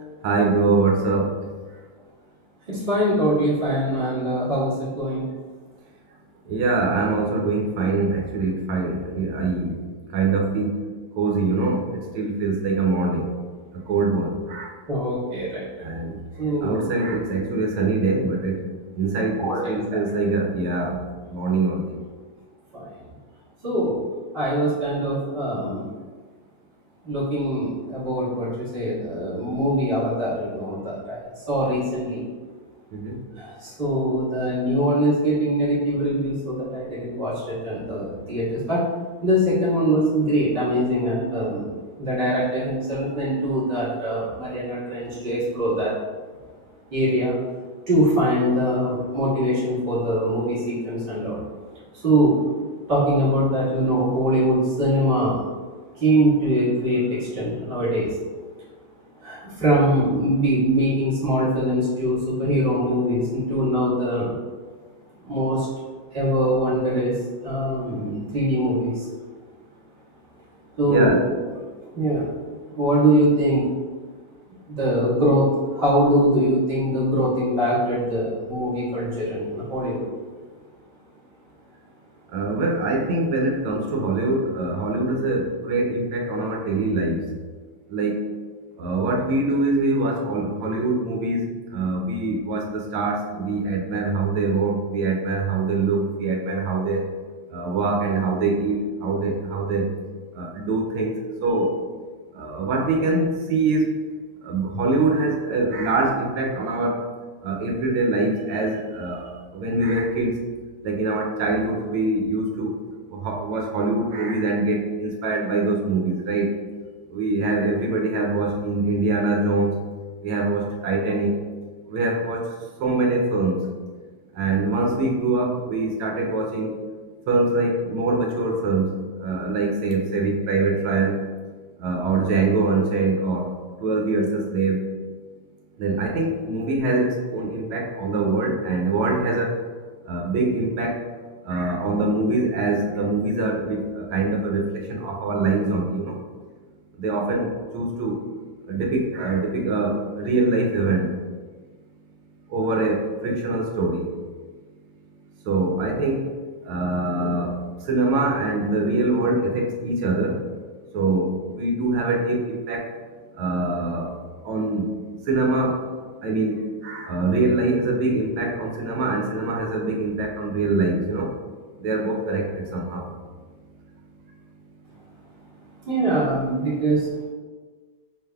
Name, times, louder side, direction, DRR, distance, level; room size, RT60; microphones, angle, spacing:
voice 1, 0.2-1.3 6.5-9.7 10.1-10.7 11.2-13.3 13.9-14.7 15.8-16.2 16.6-18.6 19.0-21.0 21.3-22.0 32.9-33.2 70.9-71.2 82.3-87.2 87.9-88.2 88.8-97.1 97.5-99.9 100.4-101.1 101.4-101.7 102.3-103.9 104.4-107.0 107.4-110.4 110.8-112.7 113.2-116.5 117.1-119.7 120.2-121.4 121.9-122.5 122.8-123.6 124.4-126.8 127.3-128.9 129.2-131.2 131.8-133.5 133.8-134.8 135.8-139.5 140.1-141.0 141.5-146.2 147.0-148.2 148.7-151.1 152.5-154.1 155.5-156.3 156.7-157.5 157.9-160.4 160.9-162.9 163.4-164.1 164.4-164.9 165.3-165.8 166.2-171.3 171.8-173.1, right 3 dB, 85° right, 0 dB, 1.5 m, -23 dB
voice 2, 2.7-5.2 14.9-15.8 16.4-16.8 19.4-20.0 22.7-22.9 23.6-24.0 24.3-25.8 27.0-31.2 31.5-32.2 33.3-38.8 39.2-41.7 42.0-45.9 46.9-47.4 47.9-51.4 51.9-52.4 52.9-55.4 55.9-58.1 59.2-64.3 65.2-65.7 66.1-67.1 67.4-69.1 70.8-71.1 71.9-72.3 72.6-73.7 74.7-80.1 175.8-177.1, equal, 30° right, -10 dB, 1.6 m, -22 dB
5.1 x 3.3 x 2.2 m, 1.5 s
omnidirectional pair, 2.3 m